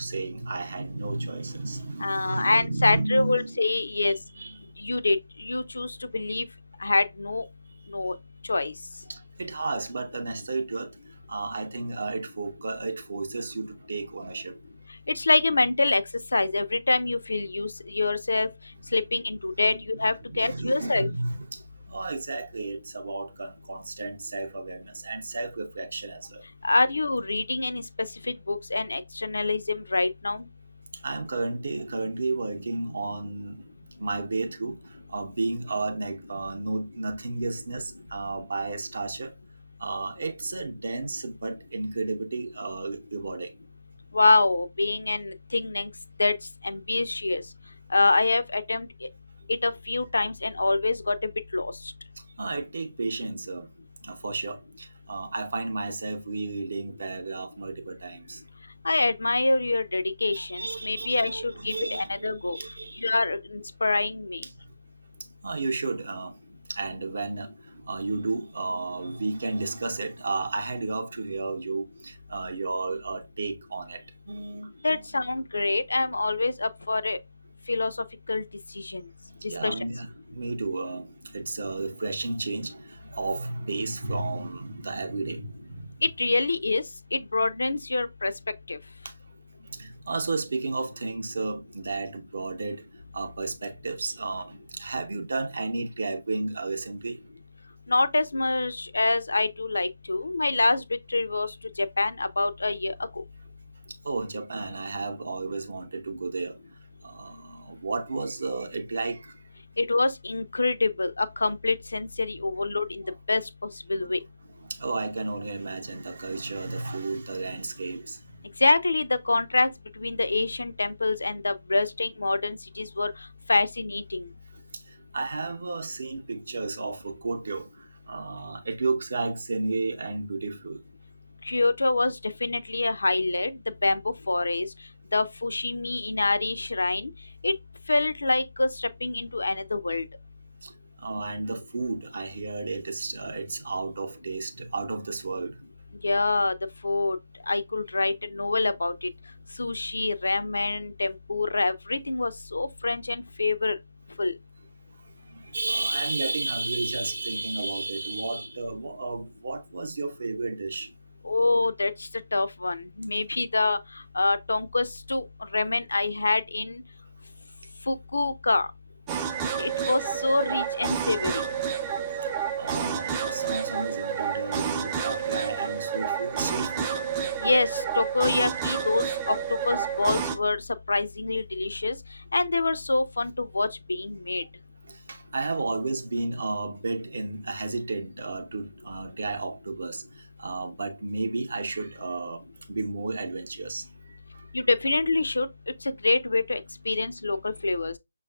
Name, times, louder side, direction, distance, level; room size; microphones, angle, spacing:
voice 1, 0.0-3.6 4.0-4.7 9.1-11.0 11.3-14.6 19.6-26.4 30.9-33.6 34.0-39.3 39.8-43.5 52.4-53.7 54.0-58.4 60.3-63.1 64.6-64.7 65.4-66.4 66.7-75.1 79.4-86.0 89.0-89.1 89.6-92.8 93.1-97.2 104.0-106.6 107.0-109.3 113.0-113.1 114.0-114.1 114.6-118.2 124.7-130.8 140.6-140.7 141.0-145.6 155.3-160.9 172.2-176.9 184.9-192.4 192.7-194.4, right 3 dB, 55° right, 0.7 m, -32 dB
voice 2, 2.0-4.1 4.8-5.2 5.4-6.4 6.8-7.4 7.9-8.1 8.5-8.7 15.2-16.0 16.3-18.5 18.9-21.1 26.6-27.8 28.5-30.5 44.1-45.9 46.2-46.3 46.6-47.4 47.9-48.9 49.6-51.2 51.5-51.7 58.9-62.6 63.0-64.4 74.8-77.2 77.7-77.9 78.3-78.4 78.9-79.0 79.6-79.7 86.0-86.8 87.1-88.3 88.7-88.8 97.9-100.8 101.1-101.5 102.0-102.9 109.8-112.9 113.3-113.4 113.9-114.2 118.6-119.7 120.0-123.1 123.5-124.3 131.5-132.1 132.4-133.5 133.8-134.0 134.3-134.7 135.1-137.1 137.4-137.5 137.9-140.0 146.0-146.5 146.8-147.2 147.5-148.9 149.6-153.8 154.2-154.3 161.3-161.9 162.3-163.8 164.2-165.2 165.5-166.8 167.9-168.7 169.6-171.3 177.4-179.4 179.7-180.6 180.9-182.0 182.3-184.4 194.5-195.5 196.0-197.9, left 3 dB, 65° left, 0.4 m, -25 dB
sound 1, 169.1-180.4, right 8 dB, 20° right, 0.3 m, -30 dB
5.6 x 2.4 x 2.2 m
figure-of-eight pair, 150°, 0 cm